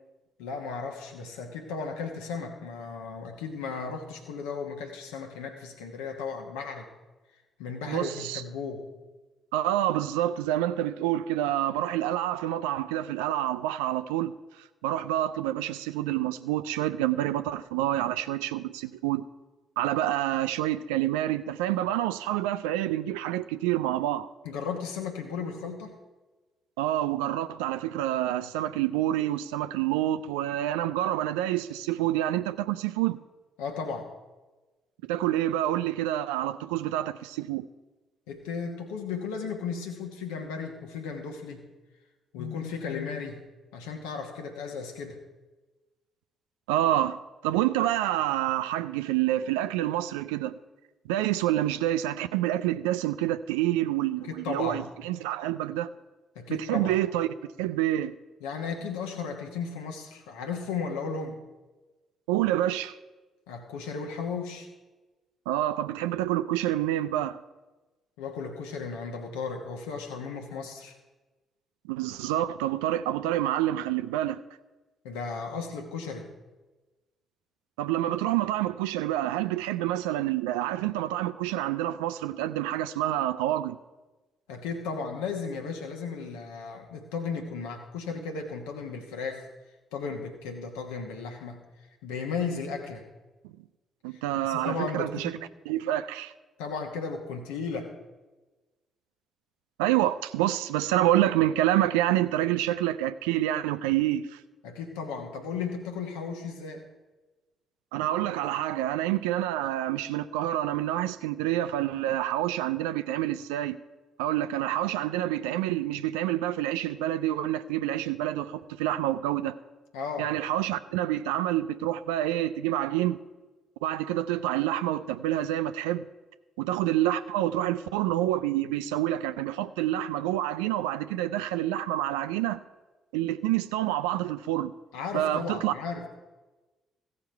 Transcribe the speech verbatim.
لا ما اعرفش، بس اكيد طبعا اكلت سمك، ما اكيد ما رحتش كل ده وما اكلتش سمك هناك في اسكندريه، طبعا بحري، من بحري بص، وبيحبوه. اه بالظبط زي ما انت بتقول كده، بروح القلعه في مطعم كده في القلعه على البحر على طول. بروح بقى اطلب يا باشا السي فود المظبوط، شويه جمبري بتر فلاي على شويه شوربه سي فود، على بقى شويه كاليماري، انت فاهم، ببقى انا واصحابي بقى في ايه بنجيب حاجات كتير مع بعض. جربت السمك البوري بالخلطه؟ اه وجربت على فكره السمك البوري والسمك اللوط، وانا مجرب، انا دايس في السي فود. يعني انت بتاكل سي فود؟ اه طبعا. بتاكل ايه بقى؟ قول لي كده على الطقوس بتاعتك في السي فود. الت- الطقوس بيكون لازم يكون السي فود فيه جمبري وفيه جندوفلي ويكون فيه كاليماري عشان تعرف كده تأزأز كده. اه طب وانت بقى يا حاج في ال- في الاكل المصري كده، دايس ولا مش دايس؟ هتحب الاكل الدسم كده التقيل وال- اكيد واللي هو طبعا. ينزل على قلبك ده؟ اكيد بتحب ايه؟ طبعا. طيب بتحب ايه؟ يعني اكيد اشهر اكلتين في مصر عارفهم ولا اقولهم؟ قول يا باشا. الكشري والحواوشي. اه طب بتحب تاكل الكشري منين بقى؟ باكل الكشري من عند ابو طارق، هو في اشهر منه في مصر؟ بالظبط، ابو طارق، ابو طارق معلم، خلي بالك. ده اصل الكشري. طب لما بتروح مطاعم الكشري بقى، هل بتحب مثلا ال- عارف انت مطاعم الكشري عندنا في مصر بتقدم حاجه اسمها طواجن؟ اكيد طبعا، لازم يا باشا، لازم ال- الطاجن يكون مع الكشري كده، يكون طاجن بالفراخ، طاجن بالكبده، طاجن باللحمه، بيميز الاكله. انت بس على طبعا فكره انت بتكون، شكلك كيف اكل. طبعا كده بتكون تقيله. ايوه بص، بس انا بقول لك من كلامك يعني انت راجل شكلك اكيل يعني وكيف. اكيد طبعا. طب قول لي انت بتاكل الحواوشي ازاي؟ انا هقول لك على حاجه، انا يمكن انا مش من القاهره، انا من نواحي اسكندريه، فالحواوشي عندنا بيتعمل ازاي؟ هقول لك، انا الحواوشي عندنا بيتعمل، مش بيتعمل بقى في العيش البلدي وانك تجيب العيش البلدي وتحط فيه لحمه والجو ده. يعني اه. الحواوشي عندنا بيتعمل، بتروح بقى ايه تجيب عجين، وبعد كده تقطع اللحمه وتتبلها زي ما تحب، وتاخد اللحمه وتروح الفرن، هو بي بيسوي لك، يعني بيحط اللحمه جوه عجينه وبعد كده يدخل اللحمه مع العجينه، الاتنين يستووا مع بعض في الفرن. عارف طبعا، فبتطلع، عارف.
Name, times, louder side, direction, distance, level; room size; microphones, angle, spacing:
voice 1, 0.4-6.9 7.6-8.9 24.4-26.0 33.6-34.1 38.3-41.7 42.3-43.4 43.7-45.2 54.3-54.9 56.3-57.0 58.4-61.4 63.5-64.7 68.2-70.9 75.0-76.3 84.5-89.5 89.9-91.6 92.0-93.0 94.1-95.4 96.6-97.9 104.6-106.9 119.9-120.3 134.9-136.1, left 5 dB, 70° left, 1.2 m, -35 dB
voice 2, 7.9-8.4 9.5-14.4 14.8-19.2 19.8-24.3 26.8-33.2 35.1-37.6 46.7-50.6 51.0-55.9 56.5-57.3 57.6-58.1 62.3-63.0 65.5-67.4 71.9-74.4 77.8-83.8 94.0-95.3 95.7-96.3 99.8-104.4 107.9-113.8 114.2-119.5 120.2-123.2 123.8-126.1 126.6-132.6 133.1-134.7 135.1-135.7, right 13 dB, 70° right, 0.3 m, -27 dB
15.5 x 5.8 x 4.6 m
figure-of-eight pair, 40°, 0 cm